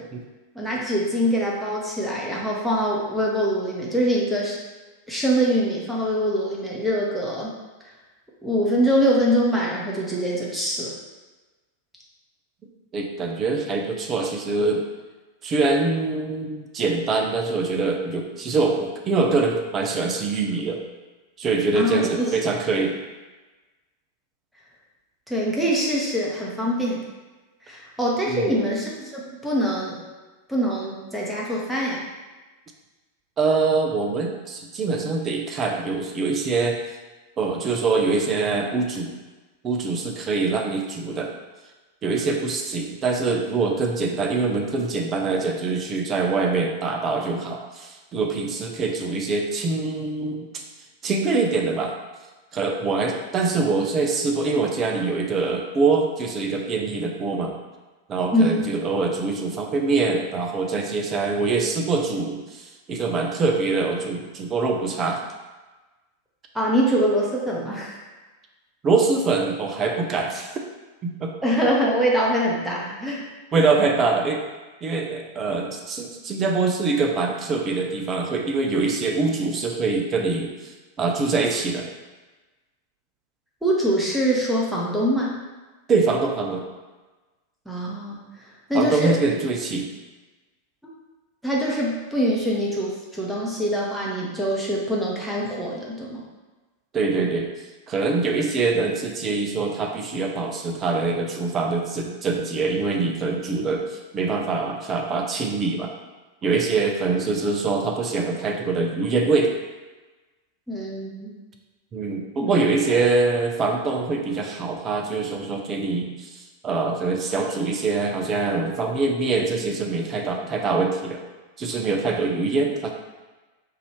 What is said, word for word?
我拿纸巾给它包起来，然后放到微波炉里面，就是一个生的玉米放到微波炉里面热个五分钟六分钟吧，然后就直接就吃了。哎，感觉还不错。其实虽然简单，但是我觉得有，其实我因为我个人蛮喜欢吃玉米的，所以觉得这样子非常可以。对，你可以试试，很方便。哦，但是你们是不是不能不能在家做饭呀？呃，我们基本上得看有有一些，呃，就是说有一些屋主屋主是可以让你煮的，有一些不行。但是如果更简单，因为我们更简单来讲，就是去在外面打包就好。如果平时可以煮一些轻轻便一点的吧，可能我还，但是我在试过，因为我家里有一个锅，就是一个便利的锅嘛，然后可能就偶尔煮一煮方便面，然后再接下来我也试过煮一个蛮特别的，我煮煮过肉骨茶。啊，你煮过螺蛳粉吗？螺蛳粉我还不敢，味道会很大。味道太大了，因因为呃，新新加坡是一个蛮特别的地方，会因为有一些屋主是会跟你啊、住在一起的。屋主是说房东吗？对，房东房东啊，那房东会跟就是你住一起。他就是不允许你煮煮东西的话，你就是不能开火的，对吗？对对对，可能有一些人是介意说他必须要保持他的那个厨房的整整洁，因为你可能煮的没办法把把它清理嘛。有一些可能就是说他不想有太多的油烟味。嗯，嗯，不过有一些房东会比较好，他就是说说给你，呃，可能小煮一些，好像方便面这些是没太大太大问题的，就是没有太多油烟，他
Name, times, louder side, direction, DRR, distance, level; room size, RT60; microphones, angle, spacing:
voice 1, 0.5-4.6 5.1-7.5 8.4-10.9 21.7-22.3 25.3-27.0 27.7-30.0 30.5-32.0 58.3-58.7 66.5-68.0 71.4-73.2 75.5-75.6 83.6-85.4 87.7-88.2 88.7-89.1 91.4-96.2 110.7-111.3 112.4-112.6, equal, ahead, -5 dB, 0.9 m, -24 dB
voice 2, 12.9-14.9 15.4-20.8 21.4-23.0 28.3-28.5 33.4-36.8 37.4-39.2 39.6-41.4 42.0-50.5 51.0-51.9 52.5-57.5 58.1-65.2 68.8-70.6 71.0-71.3 73.5-74.4 74.8-80.5 81.0-81.9 85.9-86.6 88.7-89.9 96.9-97.5 97.9-105.9 106.4-109.5 111.9-116.3 116.6-121.2 121.6-122.9, right 3 dB, 25° right, 2 dB, 0.5 m, -24 dB
4.7 x 2.6 x 3.1 m, 1.2 s
figure-of-eight pair, 90°, 0 cm